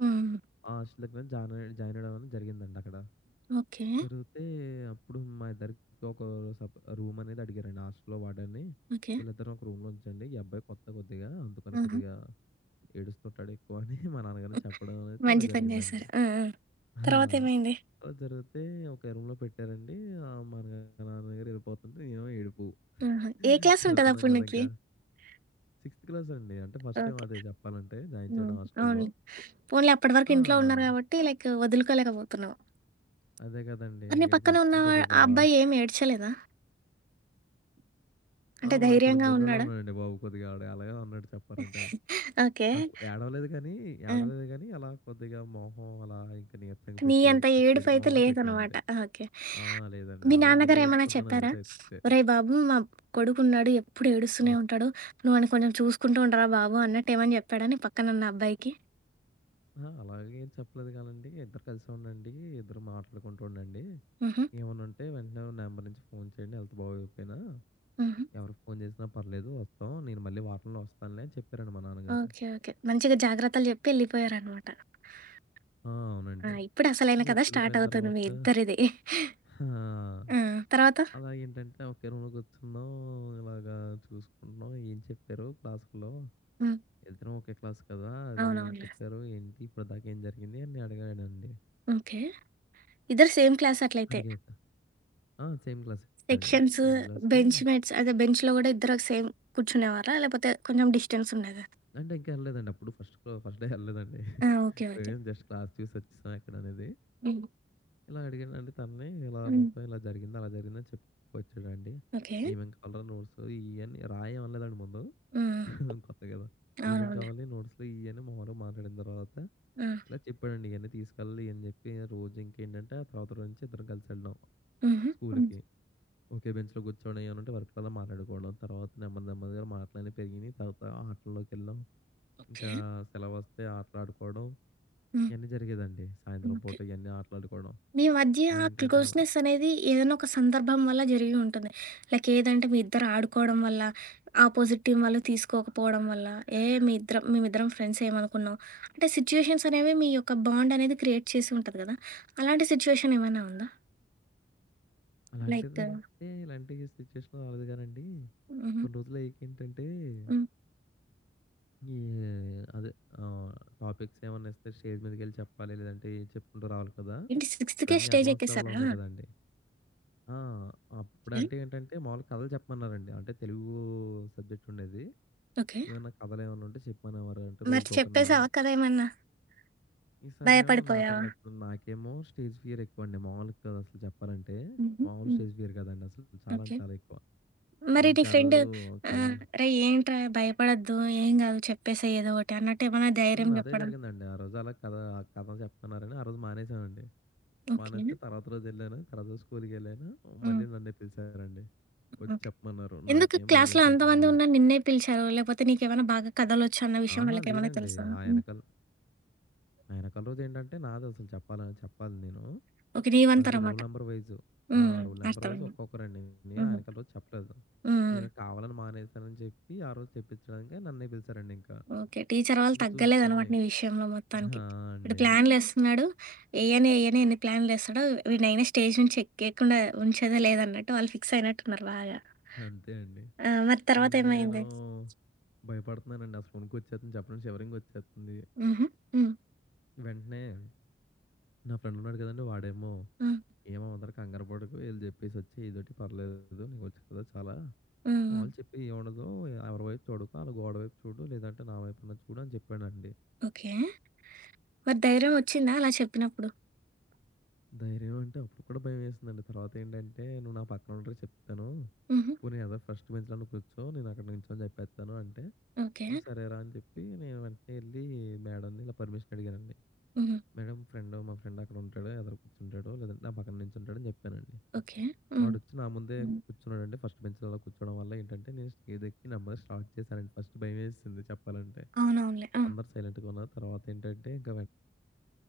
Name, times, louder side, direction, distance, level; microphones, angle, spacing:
voice 1, 0.0-0.4 3.5-4.1 8.9-9.2 11.7-12.0 15.2-16.5 17.1-17.8 23.0-24.7 27.0-27.1 28.3-32.5 34.1-36.4 38.6-39.7 41.6-42.9 44.1-44.3 47.0-49.8 50.2-51.6 52.0-52.9 53.1-58.7 64.2-64.5 68.0-68.3 72.1-74.7 75.0-75.3 76.4-79.3 80.3-81.1 86.6-86.8 88.4-88.9 91.9-92.4 93.1-94.2 96.3-101.7 104.4-105.0 107.2-107.5 109.5-109.7 112.1-112.5 115.3-115.7 116.8-117.2 119.8-120.0 124.8-125.5 132.5-132.8 135.1-135.3 136.4-136.6 137.9-153.7 155.5-156.0 158.5-158.9 160.3-160.5 167.3-167.5 167.8-169.0 171.3-171.5 175.6-175.9 177.7-179.1 180.4-181.3 184.8-185.5 186.5-186.8 187.8-188.7 189.0-193.9 197.7-198.1 200.4-200.7 202.3-202.4 203.1-208.4 212.9-213.7 214.7-215.7 216.6-216.8 217.8-218.3 221.9-224.5 225.0-232.2 232.5-232.6 233.4-234.7 238.6-239.4 243.2-243.4 248.1-248.5 253.4-253.9 254.9-256.5 262.1-262.4 265.8-266.2 270.2-270.4 274.7-275.6 276.2-276.4 282.0-282.7, right 4 dB, 50° right, 0.5 m, -26 dB
voice 2, 0.6-3.1 4.0-5.8 6.0-8.8 9.2-12.3 12.9-16.0 16.9-17.5 18.0-23.1 23.4-24.8 25.8-29.1 30.3-30.9 33.4-35.5 38.6-41.9 42.7-47.4 47.7-48.7 49.5-51.6 51.9-52.0 54.4-54.6 59.7-64.0 64.5-67.6 68.3-72.3 75.8-76.6 77.2-78.5 79.4-80.3 81.1-86.3 87.1-91.6 94.1-94.4 95.4-97.6 101.9-104.4 104.7-107.0 108.1-111.0 111.3-112.0 112.4-115.1 115.6-116.5 116.8-119.5 120.1-124.4 125.2-125.6 126.3-131.9 132.5-134.6 135.3-137.8 138.5-139.1 155.3-158.3 158.8-160.3 161.8-167.3 167.9-169.3 170.3-175.1 175.9-178.4 180.2-187.2 188.0-189.5 193.3-197.1 197.8-201.7 202.2-204.4 207.1-208.6 209.9-212.6 213.4-214.4 214.7-217.6 218.1-221.8 222.7-223.5 224.3-225.3 232.5-233.3 233.9-235.1 235.6-238.4 240.0-240.7 241.6-243.1 243.6-247.7 248.3-253.1 257.7-261.9 262.4-265.5 266.1-269.7 270.5-274.6 275.4-276.3 276.6-281.9 282.6-284.7, left 2 dB, 75° left, 1.5 m, -40 dB
head